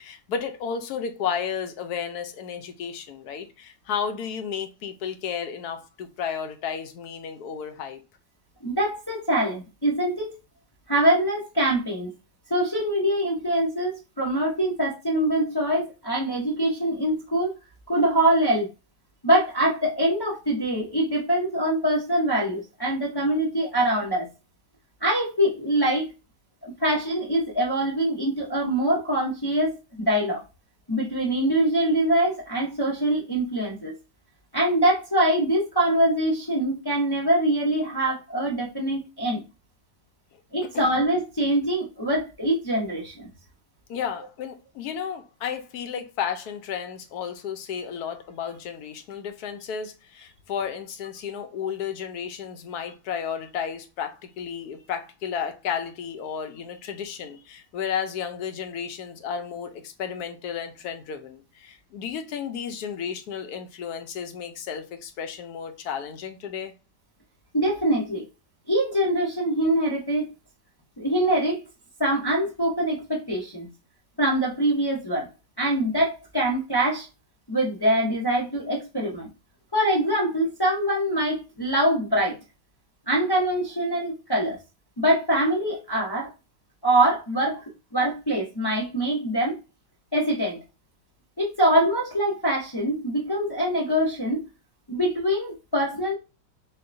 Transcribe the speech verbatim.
But it also requires awareness and education, right? How do you make people care enough to prioritize meaning over hype? That's the challenge, isn't it? Awareness campaigns, social media influencers promoting sustainable choice, and education in school could all help. But at the end of the day, it depends on personal values and the community around us. I feel like fashion is evolving into a more conscious dialogue between individual desires and social influences. And that's why this conversation can never really have a definite end. It's always changing with each generation. Yeah, I mean, you know, I feel like fashion trends also say a lot about generational differences. For instance, you know, older generations might prioritize practically practicality or, you know, tradition, whereas younger generations are more experimental and trend driven. Do you think these generational influences make self-expression more challenging today? Definitely. Each generation inherits, inherits some unspoken expectations from the previous one, and that can clash with their desire to experiment. For example, someone might love bright, unconventional colors, but family are or work workplace might make them hesitant. It's almost like fashion becomes a negotiation between personal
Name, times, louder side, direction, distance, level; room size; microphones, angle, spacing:
voice 1, 0.0-8.0 40.7-41.0 43.9-66.7, left 7 dB, 70° left, 1.0 m, -33 dB
voice 2, 8.6-10.3 10.9-12.1 12.5-17.6 17.9-18.7 19.2-24.3 25.0-26.1 26.6-30.4 30.9-34.0 34.5-39.4 40.5-43.3 67.5-68.3 68.7-70.3 71.0-71.6 72.0-73.7 74.2-75.3 75.6-77.1 77.5-79.3 79.7-82.4 83.1-84.6 85.0-86.3 86.8-87.6 87.9-89.6 90.1-90.6 91.4-94.4 94.9-96.1, right 1 dB, 40° left, 0.3 m, -24 dB
6.4 x 2.2 x 2.6 m
omnidirectional pair, 1.9 m